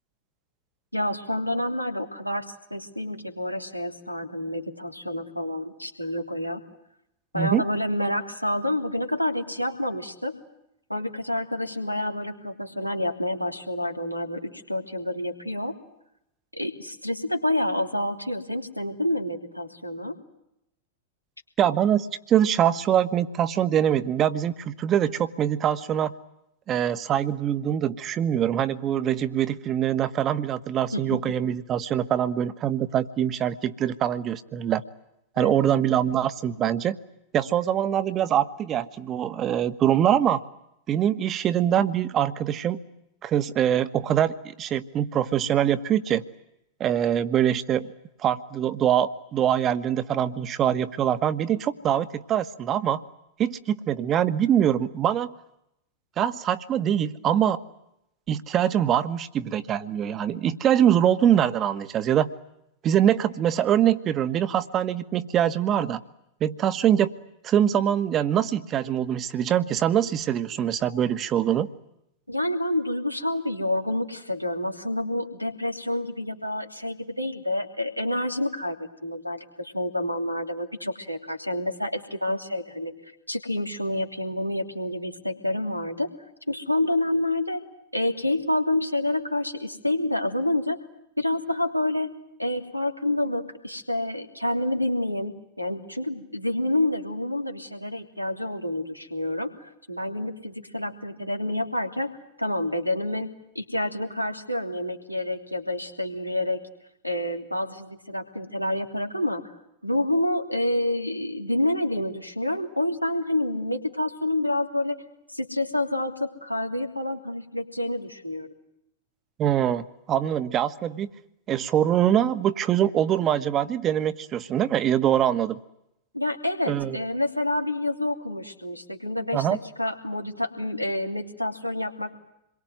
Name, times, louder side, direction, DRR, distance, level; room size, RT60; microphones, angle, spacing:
voice 1, 0.9-6.6 7.3-10.4 10.9-15.7 16.5-20.2 30.9-31.2 35.4-35.7 72.3-82.9 83.3-86.1 86.5-87.6 87.9-90.8 91.2-92.1 92.4-102.1 102.4-103.3 103.5-106.6 107.0-109.4 109.8-115.0 115.3-118.5 126.1-129.5 129.8-132.1, left 1 dB, 90° left, 4 dB, 3.1 m, -28 dB
voice 2, 21.6-26.1 26.7-34.8 35.4-37.0 37.3-40.4 40.9-42.8 43.2-46.2 46.8-47.9 48.2-53.0 53.4-55.3 56.2-57.6 58.3-62.3 62.8-66.0 66.4-67.1 67.4-71.7 119.4-121.1 121.5-125.6 126.7-127.0 129.3-129.6, right 10 dB, 30° right, 13 dB, 1.4 m, -23 dB
28.0 x 22.5 x 9.4 m, 0.81 s
figure-of-eight pair, 90°, 0 cm